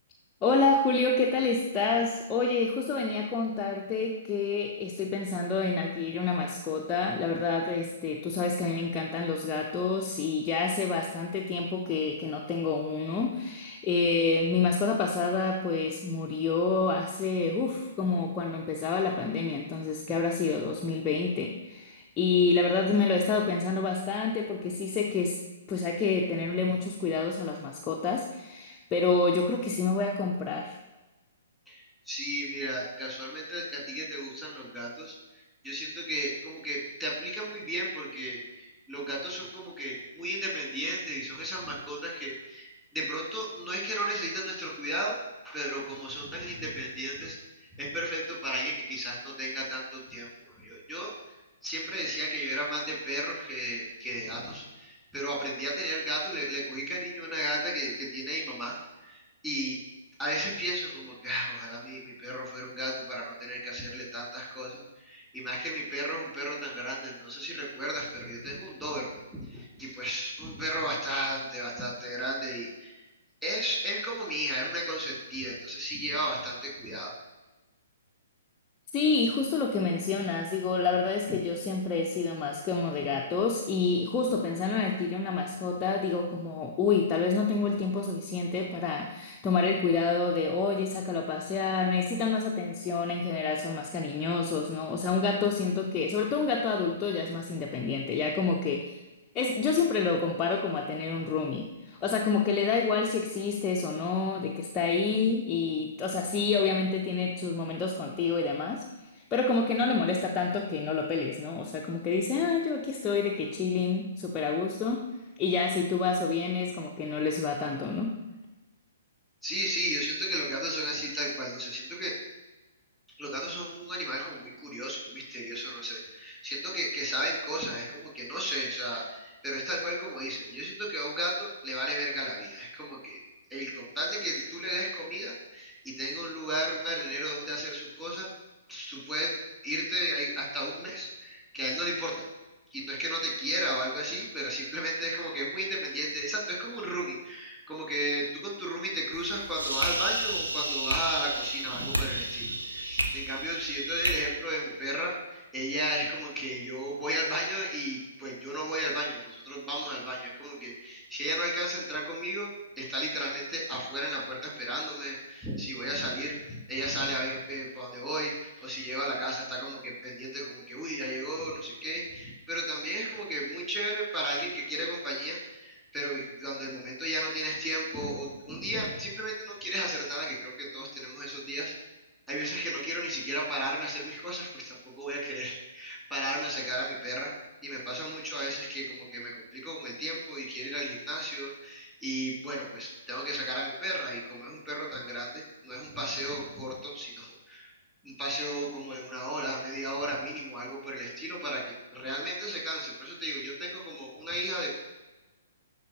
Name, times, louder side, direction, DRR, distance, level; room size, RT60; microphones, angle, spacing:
voice 1, 0.4-25.4 25.7-30.8 78.9-99.0 99.3-108.8 109.2-115.1 115.4-118.2, left 4 dB, 20° left, -1 dB, 0.6 m, -28 dB
voice 2, 31.7-35.2 35.6-45.2 45.4-51.1 51.6-59.8 60.2-73.0 73.4-77.1 81.3-81.4 119.4-122.1 123.2-133.2 133.5-138.3 138.7-139.4 139.6-142.2 142.7-162.5 162.8-181.7 182.3-187.3 187.6-197.7 198.0-204.7, equal, 5° right, -6 dB, 2.3 m, -34 dB
sound 1, 149.1-154.1, right 1 dB, 75° right, 0.9 m, -31 dB
11.5 x 3.8 x 2.8 m, 1.1 s
figure-of-eight pair, 120°, 0 cm